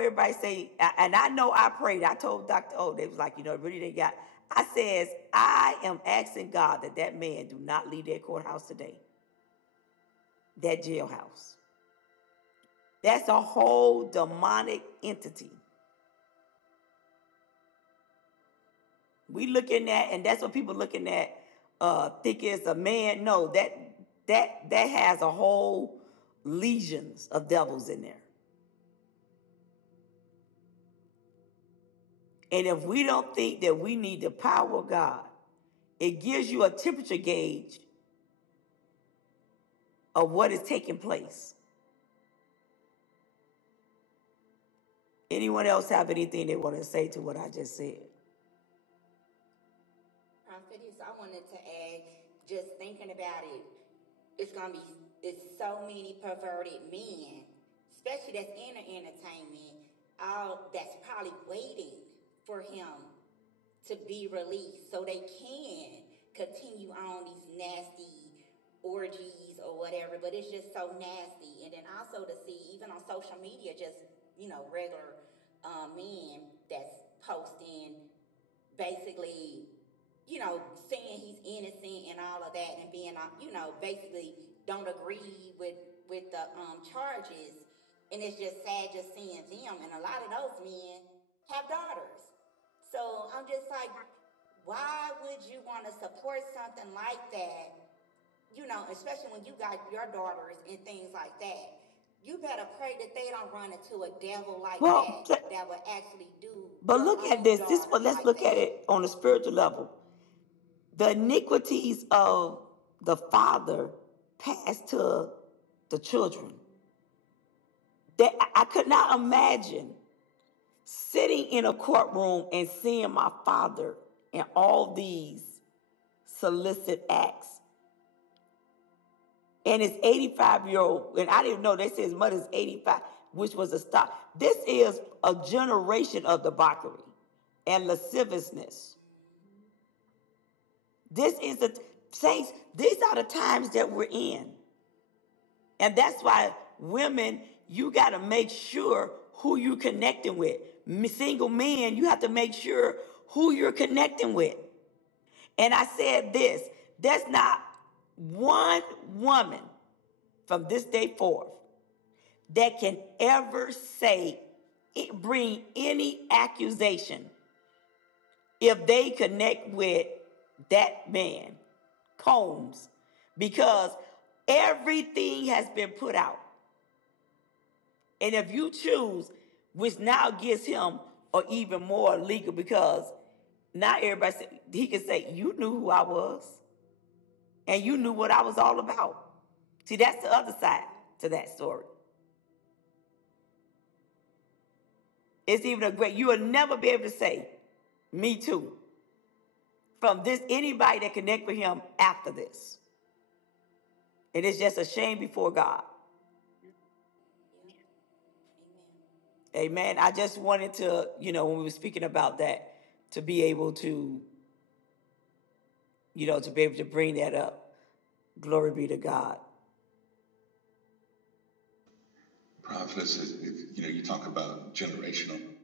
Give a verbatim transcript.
Everybody say, and I know I prayed. I told Doctor O, they was like, you know, really they got, I says, I am asking God that that man do not leave that courthouse today. That jailhouse. That's a whole demonic entity. We looking at, and that's what people looking at, uh, think it's a man. No, that that that has a whole legions of devils in there. And if we don't think that we need the power of God, it gives you a temperature gauge of what is taking place. Anyone else have anything they want to say to what I just said? Prophetess, I wanted to add, just thinking about it, it's going to be, it's so many perverted men, especially that's in the entertainment, all that's probably waiting for him to be released so they can continue on these nasty orgies or whatever, but it's just so nasty. And then also to see, even on social media, just, you know, regular uh, men that's posting basically, you know, saying he's innocent and all of that, and being, you know, basically don't agree with, with the um, charges. And it's just sad just seeing them. And a lot of those men have daughters. So I'm just like, why would you want to support something like that? You know, especially when you got your daughters and things like that. You better pray that they don't run into a devil like well, that that would actually do. But look at this. This one, let's like look that. at it on a spiritual level. The iniquities of the father pass to the children. That I could not imagine sitting in a courtroom and seeing my father and all these solicit acts. And his eighty-five-year-old, and I didn't know, they said his mother's eighty-five, which was a stop. This is a generation of debauchery and lasciviousness. This is the, saints, these are the times that we're in. And that's why women, you got to make sure who you're connecting with. Single men, you have to make sure who you're connecting with. And I said this, there's not one woman from this day forth that can ever say, bring any accusation if they connect with that man, Combs, because everything has been put out. And if you choose, which now gives him or even more legal, because now everybody say, he can say, you knew who I was and you knew what I was all about. See, that's the other side to that story. It's even a great, you will never be able to say, me too, from this, anybody that connect with him after this. And it's just a shame before God. Amen. I just wanted to, you know, when we were speaking about that, to be able to, you know, to be able to bring that up. Glory be to God. Prophetess, you know, you talk about generational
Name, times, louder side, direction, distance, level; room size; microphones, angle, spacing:
voice 1, 0.0-4.2 4.5-8.9 10.6-11.4 13.0-15.1 19.3-21.3 21.8-23.9 24.3-25.9 26.4-28.2 32.5-35.2 36.0-37.6 40.1-41.3 45.3-48.0 104.8-105.4 106.8-109.9 111.0-112.6 113.0-113.9 114.4-115.3 115.9-116.6 118.2-119.9 120.9-123.9 124.3-125.4 126.4-127.3 129.6-133.0 133.3-134.1 134.3-137.0 137.7-138.9 141.1-141.8 142.1-144.5 145.8-146.5 146.8-147.4 147.7-149.1 149.3-150.6 150.9-153.0 153.3-154.5 155.6-156.6 157.0-157.6 158.2-159.6 160.5-161.4 162.5-164.4 165.0-167.3 168.6-170.1 170.7-171.5 172.2-172.7 173.4-173.9 174.5-176.4 178.2-179.3 179.7-181.0 181.3-183.0 183.7-184.4 184.7-186.4 187.7-189.1 189.9-190.9 191.2-191.8 195.5-197.5 198.1-198.7 200.0-202.7 204.3-205.8 209.5-212.6 213.1-214.2 216.2-217.5 218.4-219.4, left 10 dB, 65° left, 0.9 m, -27 dB
voice 2, 50.5-53.7 54.4-54.9 55.2-57.5 57.9-59.7 60.2-62.0 62.5-63.1 63.8-68.5 68.8-73.9 74.4-75.2 75.6-76.9 77.2-78.0 78.8-79.6 80.3-84.3 84.6-85.8 86.0-87.5 88.1-91.0 91.5-92.2 92.9-93.9 94.6-97.7 98.5-101.7 102.2-105.2 105.5-108.5 111.0-111.4 112.2-112.5 116.6-116.8 118.9-119.2 138.9-139.7 187.9-188.1 190.9-191.0 207.5-207.7 208.6-209.0, right 4 dB, 40° right, 3.4 m, -42 dB
voice 3, 222.6-225.4, right 4 dB, 60° right, 4.5 m, -35 dB
23.0 x 17.0 x 7.9 m
hypercardioid pair, 165°, 46 cm